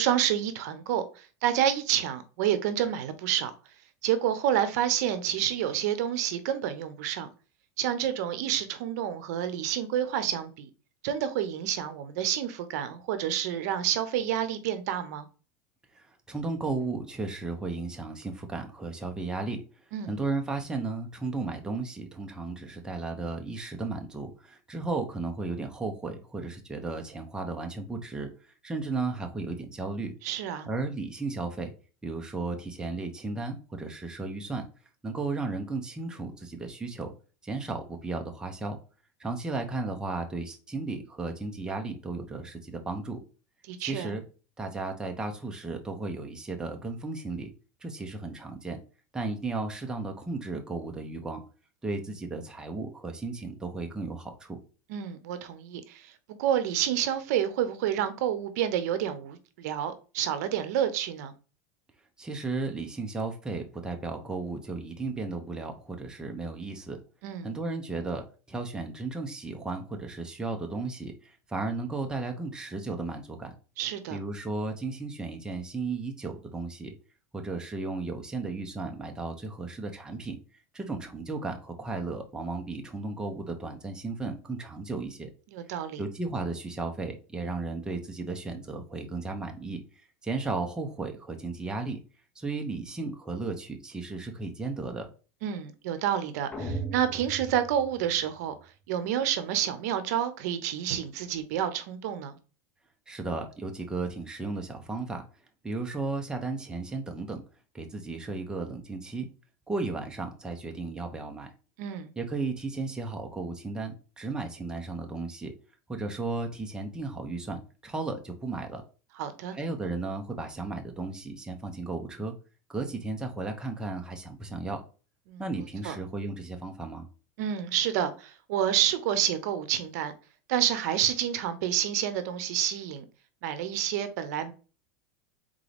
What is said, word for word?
双十一团购，大家一抢，我也跟着买了不少。结果后来发现，其实有些东西根本用不上。像这种一时冲动和理性规划相比，真的会影响我们的幸福感，或者是让消费压力变大吗？冲动购物确实会影响幸福感和消费压力。很嗯，多人发现呢，冲动买东西通常只是带来的一时的满足，之后可能会有点后悔，或者是觉得钱花的完全不值，甚至呢还会有一点焦虑。是啊，而理性消费，比如说提前列清单或者是设预算，能够让人更清楚自己的需求，减少不必要的花销。长期来看的话，对心理和经济压力都有着实际的帮助。的确，其实，大家在大促时都会有一些的跟风心理，这其实很常见，但一定要适当的控制购物的余光，对自己的财务和心情都会更有好处。嗯，我同意。不过理性消费会不会让购物变得有点无聊，少了点乐趣呢？其实，理性消费不代表购物就一定变得无聊或者是没有意思。很嗯，多人觉得挑选真正喜欢或者是需要的东西，反而能够带来更持久的满足感。比是的，如说，精心选一件心仪已久的东西，或者是用有限的预算买到最合适的产品，这种成就感和快乐往往比冲动购物的短暂兴奋更长久一些。有道有理。计划的去消费，也让人对自己的选择会更加满意，减少后悔和经济压力。所以，理性和乐趣其实是可以兼得的。嗯，有道理的。那平时在购物的时候，有没有什么小妙招可以提醒自己不要冲动呢？是的，有几个挺实用的小方法，比如说下单前先等等，给自己设一个冷静期，过一晚上再决定要不要买。嗯，也可以提前写好购物清单，只买清单上的东西，或者说提前定好预算，超了就不买了。好的，还有的人呢，会把想买的东西先放进购物车，隔几天再回来看看还想不想要。那嗯，你平时不错。会用这些方法吗？嗯，是的，我试过写购物清单，但是还是经常被新鲜的东西吸引，买了一些本来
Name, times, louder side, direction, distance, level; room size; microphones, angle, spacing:
voice 1, 0.0-3.5 4.0-7.3 7.8-10.7 11.0-15.3 19.9-20.2 30.2-30.7 43.7-44.1 54.9-61.3 67.2-67.5 73.8-74.2 85.5-86.0 95.4-98.5 98.9-102.4 111.8-112.1 119.2-119.6 125.3-125.4 125.8-126.0 127.4-130.1 130.5-133.1 133.4-134.5, right 10 dB, 70° right, 0.7 m, -29 dB
voice 2, 15.9-19.6 20.0-28.3 28.6-30.1 30.7-31.7 32.0-34.6 35.0-37.1 37.4-38.8 39.2-43.2 43.8-44.2 44.6-47.5 47.8-48.8 49.1-51.4 51.8-54.6 62.2-67.0 67.4-73.5 74.1-76.9 77.3-80.4 80.7-85.3 86.0-89.8 90.2-92.0 92.4-95.1 103.1-105.2 105.6-107.4 107.7-109.3 109.7-111.5 112.2-115.5 115.9-118.8 119.5-122.3 122.7-124.8 125.4-127.1, right 3 dB, 10° right, 0.7 m, -34 dB
sound 1, 96.5-98.6, right 2 dB, 15° left, 1.0 m, -37 dB
3.9 x 3.7 x 3.4 m
supercardioid pair, 140°, 9 cm